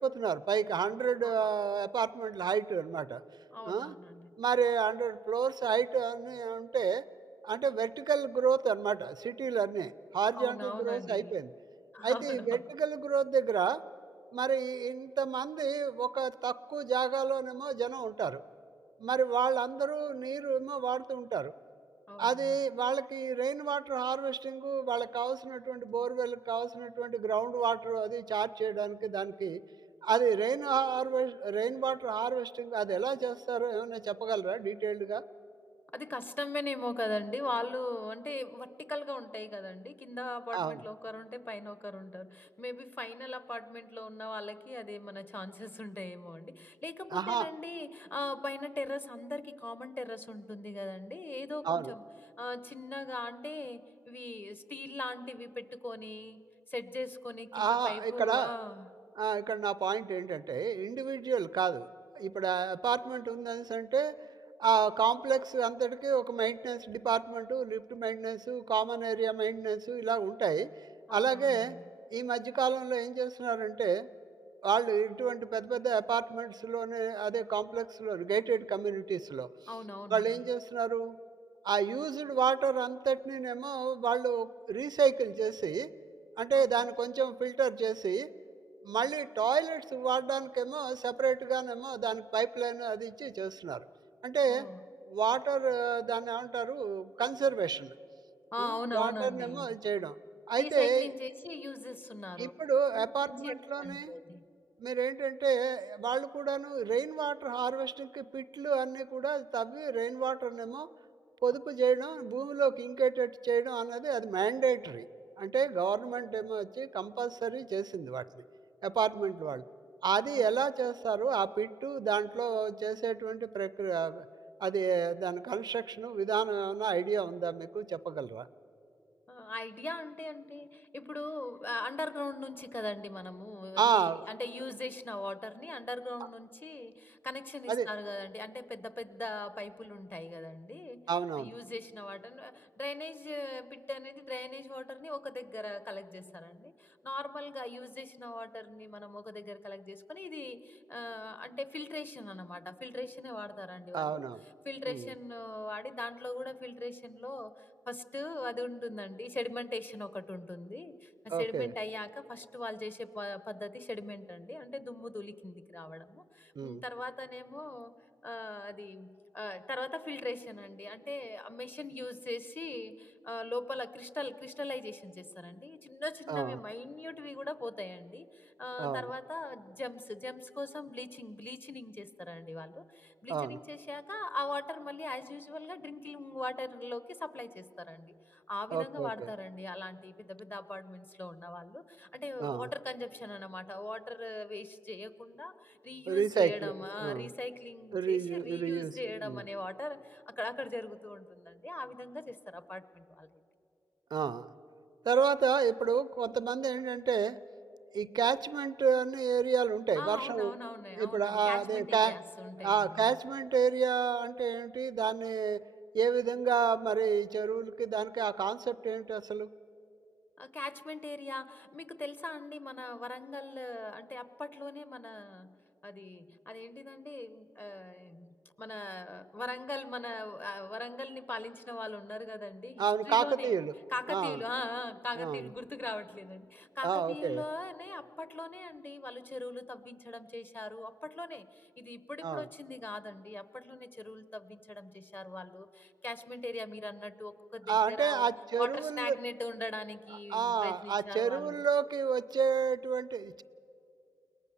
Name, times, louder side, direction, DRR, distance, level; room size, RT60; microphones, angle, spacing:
voice 1, 0.0-3.2 3.6-3.9 4.4-7.0 7.4-11.5 12.0-13.8 14.3-18.4 19.0-21.5 22.2-29.6 30.0-35.2 40.5-40.8 47.1-47.5 51.6-51.9 57.5-58.5 59.2-61.9 62.2-64.1 64.6-70.7 71.1-71.8 72.1-74.1 74.6-79.5 80.1-81.2 81.6-85.9 86.4-88.3 88.8-93.8 94.2-94.7 95.1-97.9 98.6-100.2 100.5-101.1 102.4-104.1 104.8-110.9 111.4-115.1 115.4-118.2 118.8-119.6 120.0-124.3 124.6-128.5 133.8-134.2 137.7-137.9 141.1-141.5 153.9-154.4 154.9-155.1 161.3-161.7 166.6-166.8 176.3-176.6 178.8-179.1 183.3-183.6 188.7-189.3 192.4-192.7 196.1-196.7 197.0-197.3 197.9-198.9 199.2-199.4 204.1-204.5 205.1-207.4 207.9-210.5 211.0-212.2 212.6-215.6 215.9-219.5 232.8-233.7 234.1-234.4 235.2-235.5 236.8-237.4 242.2-242.5 247.7-249.2 250.3-253.4, right 6 dB, 75° right, 19 dB, 0.5 m, -31 dB
voice 2, 3.5-4.3 10.3-11.4 11.9-12.7 22.1-22.6 35.9-52.0 52.4-56.4 56.7-58.8 71.1-71.8 79.7-80.3 86.5-86.7 94.5-94.8 98.5-99.7 100.6-102.5 102.9-104.4 120.3-120.4 129.3-141.0 141.4-154.3 154.6-167.9 168.2-203.4 210.0-213.0 220.4-225.6 225.8-228.3 228.6-233.6 233.9-248.3 248.6-251.6, left 2 dB, 30° left, 13 dB, 1.0 m, -41 dB
22.0 x 19.0 x 7.0 m, 2.8 s
cardioid pair, 60°, 7 cm